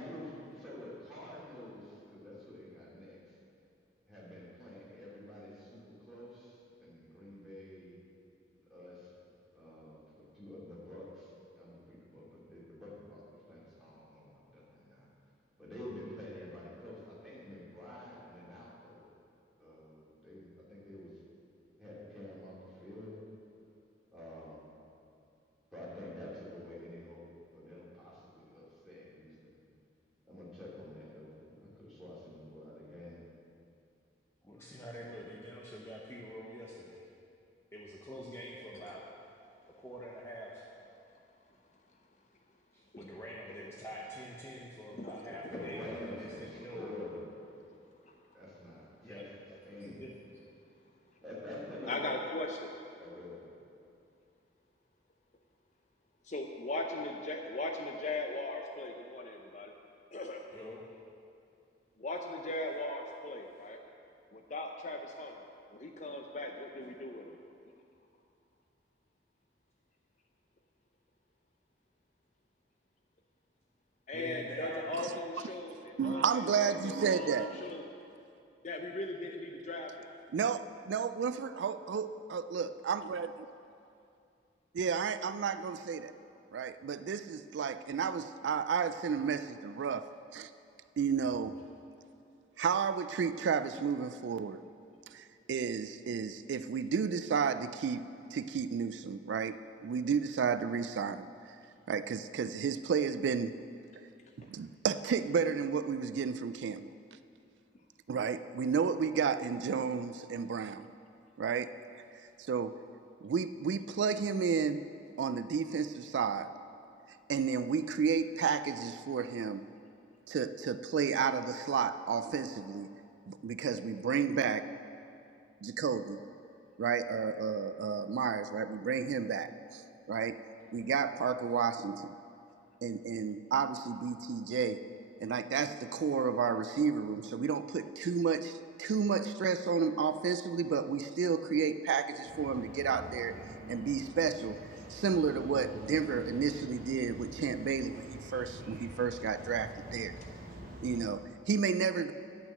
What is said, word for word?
So the Cardinals, because that's who they got next, have been playing everybody super close, and then Green Bay, us, uh, a few of the Bucks. I won't beat the Bucks, but the, the Bucks lost to the Saints. I don't, I don't want to bet on them. But they've been playing everybody close. I think McBride went out though. Uh, they, I think they was had to carry him off the field. Uh, so I think that took away any hope for them possibly upsetting Houston. I'm gonna check on that though. I could have swore I seen him go out of the game. We'll see how that goes. The game show got Peter Roll yesterday. It was a close game for about a quarter and a half. With the Rams, it was tied ten ten for about half the game. That's not. Yeah. I got a question. So watching the watching the Jaguars play. Good morning, everybody. Watching the Jaguars play, right? Without Travis Hunter, when he comes back, what do we do with him? And that also shows. I'm glad you said that. That we really didn't need to draft him. No, no, Winford. Oh, oh, oh, look, I'm glad. Yeah, I, I'm not gonna say that, right? But this is like, and I was, I, I had sent a message to Ruff. You know, how I would treat Travis moving forward is is if we do decide to keep to keep Newsome, right? We do decide to re-sign him, right? Because because his play has been a tick better than what we was getting from Campbell. Right, we know what we got in Jones and Brown, right? So we we plug him in on the defensive side, and then we create packages for him to to play out of the slot offensively, because we bring back Jacoby, right? Or uh, uh, Myers, right? We bring him back, right? We got Parker Washington, and and obviously B T J. And like that's the core of our receiver room. So we don't put too much too much stress on him offensively, but we still create packages for him to get out there and be special, similar to what Denver initially did with Champ Bailey when he first when he first got drafted there. You know, he may never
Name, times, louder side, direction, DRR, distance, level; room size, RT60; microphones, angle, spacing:
voice 1, 0.0-3.3 4.1-8.0 8.7-9.1 9.5-15.1 15.6-19.0 19.6-21.2 21.8-23.2 24.1-24.6 25.7-27.3 27.5-29.3 30.3-33.2 45.2-47.4 48.3-50.0 51.2-52.0 53.0-53.5, left 1 dB, ahead, -10 dB, 3.0 m, -48 dB
voice 2, 34.4-37.0 37.7-39.1 39.8-40.7 42.7-46.9 49.0-49.2 49.5-50.1 60.5-60.8 74.1-75.0, equal, 15° left, -4 dB, 0.9 m, -46 dB
voice 3, 51.9-52.7 56.2-59.7 60.1-60.5 62.0-63.8 64.3-65.4 65.7-67.3 74.1-77.9 78.6-80.1, left 2 dB, 40° left, 3 dB, 0.6 m, -39 dB
voice 4, 76.0-77.6 80.3-83.3 84.8-86.1 86.5-90.0 90.3-90.5 91.0-91.6 92.6-94.6 95.1-101.3 101.9-103.5 104.4-106.9 108.1-110.9 111.4-111.7 112.5-112.8 113.2-114.8 115.2-116.5 117.3-119.6 120.3-122.9 123.3-124.7 125.6-126.2 126.8-129.8 130.1-130.4 130.7-132.1 132.8-134.8 135.2-143.3 143.7-144.6 144.9-150.2 150.8-152.1, right 6 dB, 85° right, 13 dB, 0.3 m, -32 dB
sound 1, 142.3-151.0, right 1 dB, 50° right, 1.2 m, -47 dB
11.0 x 6.0 x 7.6 m, 2.5 s
head